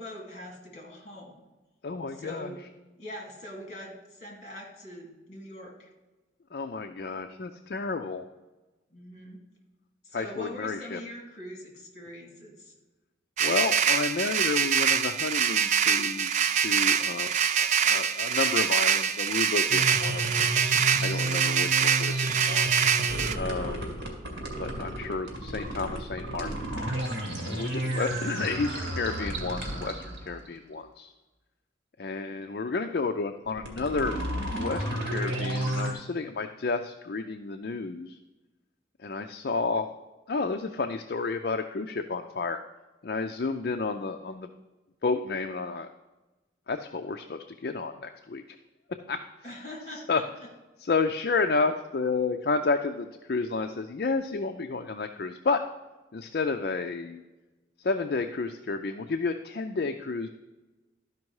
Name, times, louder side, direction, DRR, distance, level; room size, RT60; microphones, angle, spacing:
voice 1, 0.0-1.4 2.1-2.7 3.0-5.9 8.9-9.4 10.0-12.7 49.4-50.2, equal, 35° left, 0 dB, 2.5 m, -42 dB
voice 2, 1.8-2.5 6.5-8.2 10.1-11.0 13.4-20.2 21.0-22.7 23.4-24.1 24.6-26.7 27.4-31.1 32.0-34.2 34.6-38.2 39.0-39.9 40.3-42.6 43.0-44.5 45.0-45.9 46.7-48.4 48.9-49.2 50.1-50.2 50.8-55.6 56.1-57.2 57.8-60.3, left 4 dB, 55° left, 6 dB, 0.4 m, -31 dB
sound 1, 13.4-23.3, right 7 dB, 40° right, 0.3 m, -25 dB
sound 2, 19.7-30.5 33.5-35.9, right 1 dB, 65° right, 2.0 m, -32 dB
12.0 x 5.2 x 4.7 m, 1.1 s
head